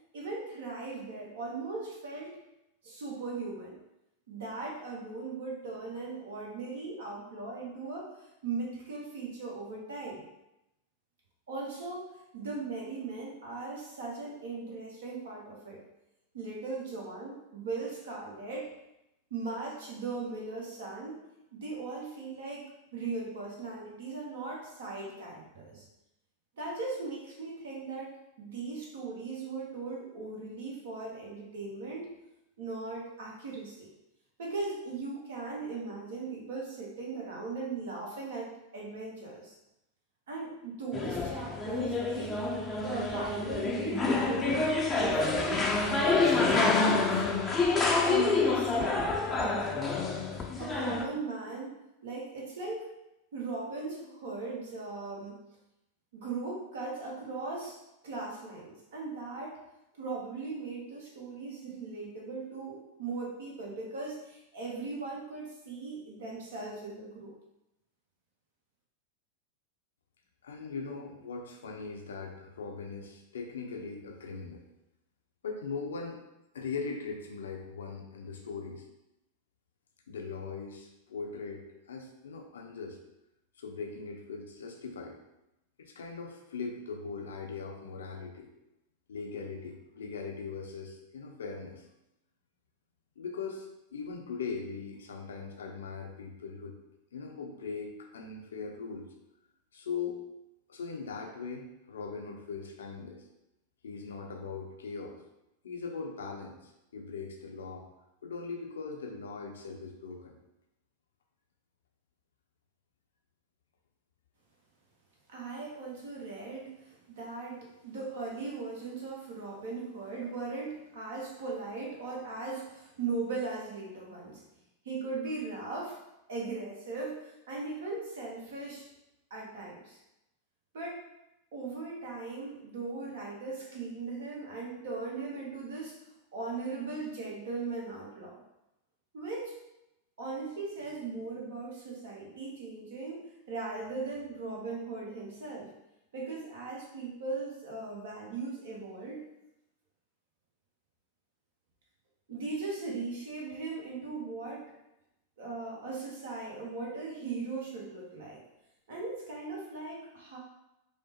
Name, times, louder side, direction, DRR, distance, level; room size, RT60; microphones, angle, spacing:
voice 1, 0.1-2.4 2.8-3.8 4.3-10.2 11.5-12.0 12.3-15.8 16.3-18.7 19.3-21.2 21.5-25.8 26.6-32.1 32.6-33.9 34.4-39.5 40.3-42.4 42.8-47.5 48.0-50.0 50.6-52.9 53.3-55.4 56.1-57.8 58.0-59.6 60.0-67.3 115.3-124.4 124.8-126.0 126.3-128.9 129.3-130.0 130.7-131.0 131.5-136.0 136.3-138.4 139.1-139.5 140.2-145.7 146.1-149.3 152.3-154.6 155.4-158.4 158.9-160.4, right 3 dB, 60° right, -2 dB, 1.0 m, -38 dB
sound 1, 40.9-51.0, left 3 dB, 15° left, 0.5 m, -28 dB
voice 2, 70.4-74.6 75.4-76.2 76.5-78.8 80.1-83.0 83.6-85.2 85.8-88.5 89.1-91.9 93.2-96.8 97.1-99.1 99.7-100.2 100.7-103.3 103.8-105.2 105.6-107.9 108.2-110.3, left 5 dB, 65° left, 1 dB, 0.6 m, -40 dB
4.9 x 2.1 x 2.8 m, 0.90 s
figure-of-eight pair, 90°, 0 cm